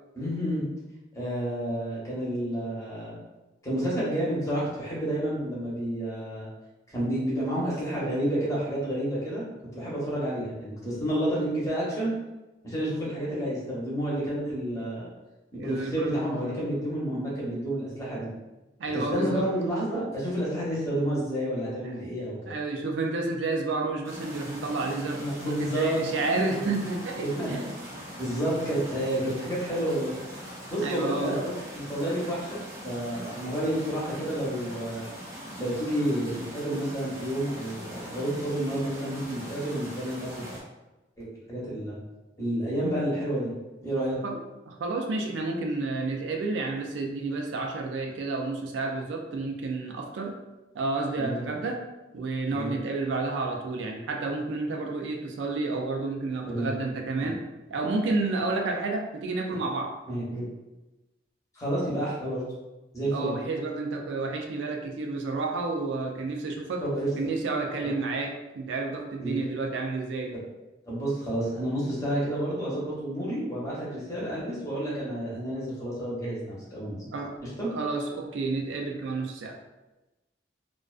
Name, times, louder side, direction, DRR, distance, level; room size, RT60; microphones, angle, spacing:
voice 1, 0.1-0.7 1.1-3.2 3.6-6.5 6.9-9.4 9.7-12.2 12.6-15.1 15.5-18.3 18.9-22.5 25.2-26.0 26.5-26.7 27.2-27.6 28.2-30.1 30.7-35.1 35.6-40.3 41.2-42.0 42.4-43.5 43.8-44.2 51.2-51.4 52.5-52.7 56.5-56.7 57.2-57.3 60.1-60.4 61.5-62.4 62.9-63.4 66.8-67.1 67.8-67.9 69.2-69.4 70.9-77.0 77.4-77.7, right 1 dB, 15° left, -7 dB, 0.7 m, -30 dB
voice 2, 15.6-16.2 17.1-17.3 18.8-19.5 21.8-21.9 22.5-27.7 30.8-31.4 44.2-44.4 44.7-50.4 50.7-51.9 52.1-57.4 57.7-60.0 63.1-66.8 67.2-70.3 77.1-77.4 77.6-79.6, right 3 dB, 85° right, 2 dB, 0.3 m, -30 dB
sound 1, 24.0-40.6, equal, 15° right, 0.5 m, -42 dB
2.4 x 2.2 x 2.3 m, 1.0 s
head